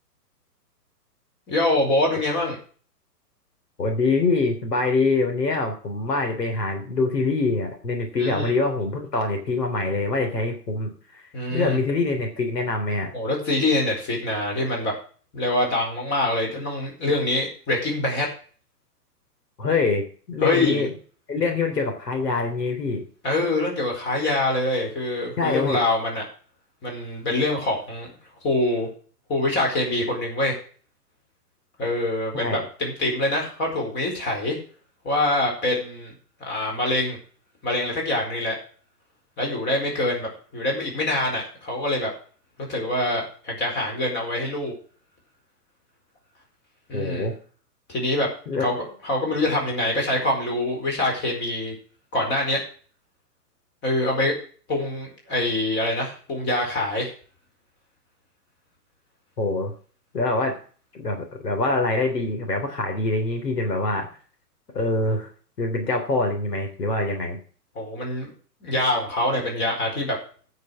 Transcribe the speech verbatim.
โย่โบ๊ทเป็นไงบ้างสวัสดีพี่สบายดีวันเนี้ยผมว่าจะไปหาดูซีรีส์อ่ะในเน็ตฟลิกอ่ะพอดีอืมว่าผมเพิ่งต่อเน็ตฟลิกมาใหม่เลยว่าจะใช้ผมอืเรื่องมีซีรีมส์ในเน็ตฟลิกแนะนำไหมอ่ะโอ้แล้วซีรีส์ใน Netflix นะที่มันแบบเรียกว่าดังมากๆเลยต้องเรื่องนี้ Breaking Bad เฮ้ยเรื่องเฮ้ยนี้ไอ้เรื่องที่มันเกี่ยวกับค้ายาอย่างงี้พี่เออเรื่องเกี่ยวกับค้ายาเลยคือคือเรื่องใช่ผมราวมันอ่ะมันเป็นเรื่องของครูครูวิชาเคมีคนหนึ่งเว้ยเออเป็นแบบใช่เต็มๆเลยนะเขาถูกวินิจฉัยว่าเป็นอ่ามะเร็งมะเร็งอะไรสักอย่างนี่แหละแล้วอยู่ได้ไม่เกินแบบอยู่ได้ไม่อีกไม่นานอ่ะเขาก็เลยแบบรู้สึกว่าอยากจะหาเงินเอาไว้ให้ลูก อืมโหทีนี้แบบเรื่องเขาก็เขาก็ไม่รู้จะทำยังไงก็ใช้ความรู้วิชาเคมีก่อนหน้าเนี้ยเออเอาไปปรุงไอ้อะไรนะปรุงยาขายโหแล้วแบบว่าแบบแบบว่าอะไรได้ดีแบบว่าขายดีอะไรอย่างงี้พี่จนแบบว่าเออจนเป็นเจ้าพ่ออะไรอย่างงี้ไหมหรือว่ายังไงโอ้โหมันยาของเขาเนี่ยเป็นยาที่แบบ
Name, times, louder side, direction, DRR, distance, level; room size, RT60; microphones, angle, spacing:
voice 1, 1.5-2.5 8.2-8.5 11.3-11.8 13.1-14.9 15.3-18.3 20.4-20.8 23.2-26.2 26.8-28.1 28.4-28.9 29.3-30.6 31.8-34.6 35.0-36.1 36.4-37.2 37.6-38.5 39.4-42.1 42.7-44.7 46.9-47.3 47.9-48.3 48.6-48.7 49.0-51.7 52.1-52.6 53.8-54.3 54.7-57.1 67.7-68.3 68.6-70.2, left 1 dB, 20° left, 0 dB, 4.6 m, -25 dB
voice 2, 3.8-13.1 19.6-20.9 21.3-23.0 25.4-25.8 32.4-32.6 46.9-47.3 48.5-48.7 59.4-59.7 60.1-60.6 60.9-64.1 64.7-65.3 65.6-67.4, left 3 dB, 80° left, 4 dB, 3.5 m, -24 dB
13.0 x 6.6 x 6.3 m, 0.42 s
hypercardioid pair, 135°, 48 cm